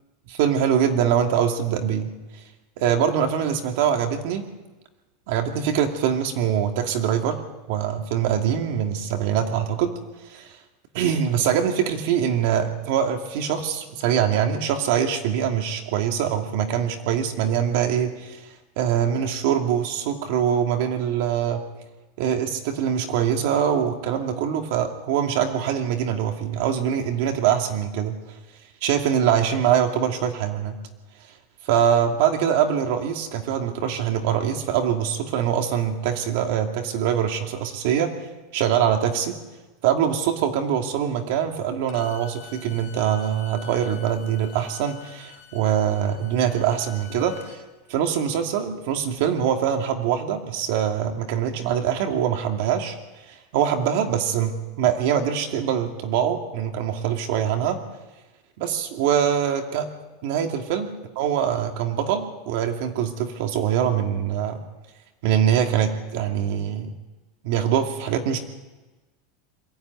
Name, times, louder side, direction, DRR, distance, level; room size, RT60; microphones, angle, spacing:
voice 1, 0.3-2.1 2.8-4.4 5.3-7.4 7.7-10.0 10.2-10.5 10.9-18.5 18.8-21.6 22.2-28.2 28.8-30.8 31.7-38.3 38.5-39.4 39.8-47.6 47.9-53.0 53.5-57.8 58.6-59.9 60.2-60.9 61.2-64.6 65.2-66.9 67.4-68.4, right 9 dB, 55° right, 4 dB, 2.4 m, -23 dB
Bowed string instrument, 41.9-47.6, left 10 dB, 30° left, 3.5 m, -46 dB
22.5 x 15.0 x 9.5 m, 1.2 s
supercardioid pair, 175°, 0 cm